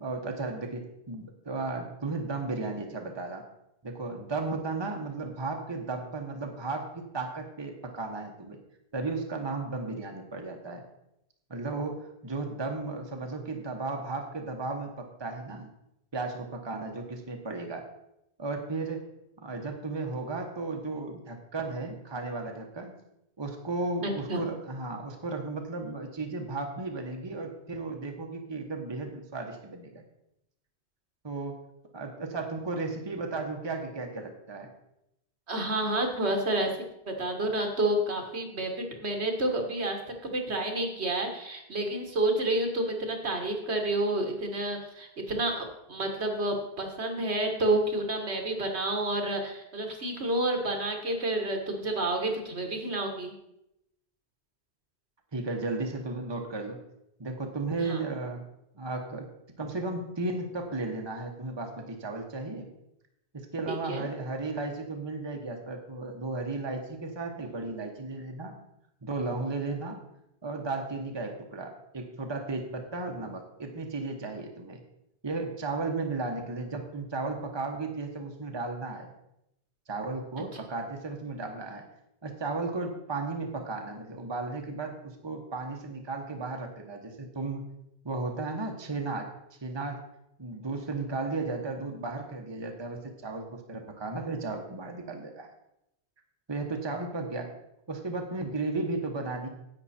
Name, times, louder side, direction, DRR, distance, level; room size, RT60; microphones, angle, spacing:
voice 1, 0.0-3.4 3.8-8.6 8.9-10.8 11.5-15.7 16.1-17.9 18.4-19.0 19.4-23.0 23.4-30.0 31.2-31.6 31.9-34.7 55.3-56.8 57.2-58.4 58.7-59.3 59.6-62.7 63.3-68.6 69.0-70.0 70.4-74.8 75.2-79.1 79.9-81.8 82.2-87.6 88.0-89.3 89.6-90.0 90.4-95.5 96.5-97.5 97.9-99.5, right 3 dB, 25° right, 3 dB, 1.2 m, -34 dB
voice 2, 24.0-24.5 35.5-36.7 37.1-53.3 57.8-58.0 63.7-64.1, right 1 dB, 75° right, 3 dB, 1.8 m, -29 dB
10.5 x 8.1 x 4.3 m, 0.83 s
omnidirectional pair, 1.1 m